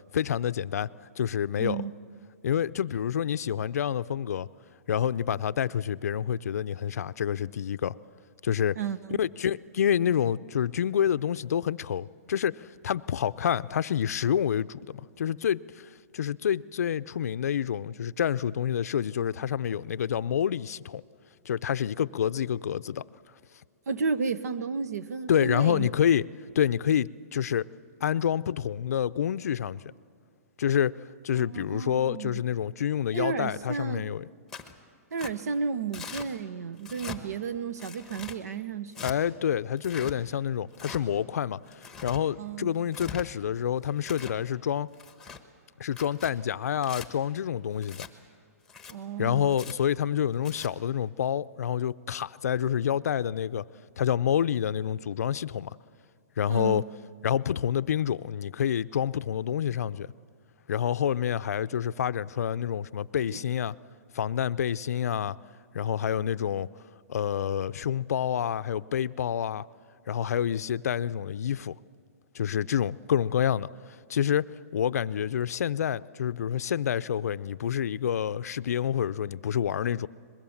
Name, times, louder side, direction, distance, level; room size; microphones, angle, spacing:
voice 1, 0.1-0.9 1.2-1.8 2.4-4.5 4.9-8.0 8.4-8.8 9.2-21.0 21.5-23.0 25.3-26.3 26.5-27.7 28.0-29.8 30.6-30.9 31.2-34.2 39.0-44.9 45.8-48.1 49.2-53.6 54.0-55.8 56.4-56.8 57.2-60.1 60.7-63.7 64.1-65.4 65.7-66.7 67.1-69.6 70.1-71.8 72.3-73.7 74.1-80.1, left 9 dB, 70° left, 0.5 m, -28 dB
voice 2, 1.6-1.9 8.8-9.2 23.9-25.9 31.4-32.4 33.1-34.1 35.1-38.9 42.4-42.7 48.9-49.6 56.5-56.9 63.3-63.4, right 5 dB, 80° right, 1.0 m, -32 dB
Tearing, 34.5-34.7 35.2-35.3 35.9-36.3 36.8-37.2 37.8-38.4 38.9-39.2 39.8-40.1 40.7-41.0 41.7-42.2 42.8-43.2 43.8-44.4 44.9-45.4 45.9-46.3 46.8-47.1 47.8-48.1 48.7-48.9 49.5-49.7 50.3-50.7, left 6 dB, 5° left, 1.1 m, -42 dB
23.5 x 21.0 x 7.2 m
hypercardioid pair, 155°, 9 cm